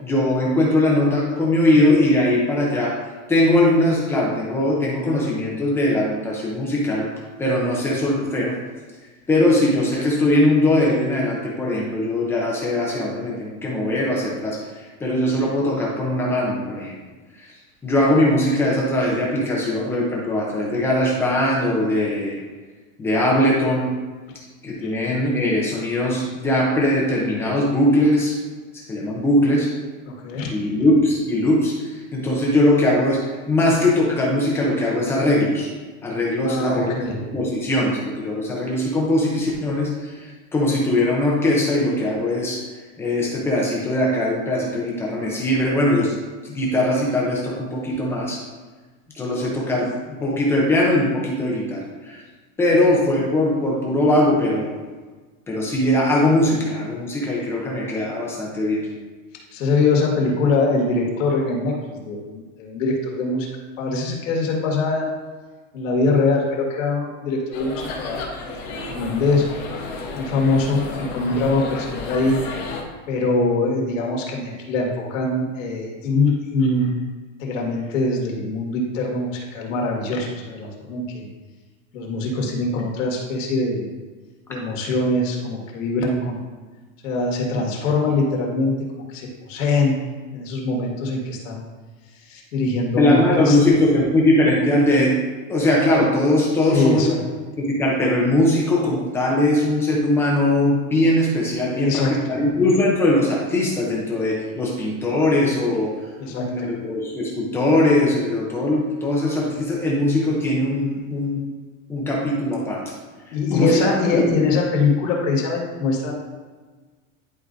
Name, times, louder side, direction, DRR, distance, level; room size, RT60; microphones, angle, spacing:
voice 1, 0.0-3.0 3.3-7.1 7.4-8.6 9.3-17.0 17.8-22.4 23.0-23.9 24.6-28.4 28.7-29.7 30.4-35.7 36.0-36.9 37.3-42.6 43.0-46.1 46.4-48.4 49.1-52.2 52.6-54.7 55.5-58.9 93.0-95.1 95.5-97.1 97.6-105.9 106.3-111.4 111.9-112.8 113.5-113.8 114.1-114.2, left 1 dB, 5° left, -3 dB, 0.6 m, -20 dB
voice 2, 30.1-30.5 36.4-37.2 59.5-63.5 63.8-65.1 65.7-69.5 70.1-72.4 73.1-76.9 77.4-81.3 81.9-83.8 84.5-86.4 87.0-88.7 89.1-90.0 90.3-91.7 92.3-93.6 96.7-97.2 101.6-102.2 106.2-106.7 113.3-116.2, left 3 dB, 65° left, -1 dB, 1.9 m, -23 dB
sound 1, 67.5-72.8, left 3 dB, 30° left, 0.9 m, -32 dB
11.0 x 4.7 x 2.6 m, 1.3 s
supercardioid pair, 175°, 41 cm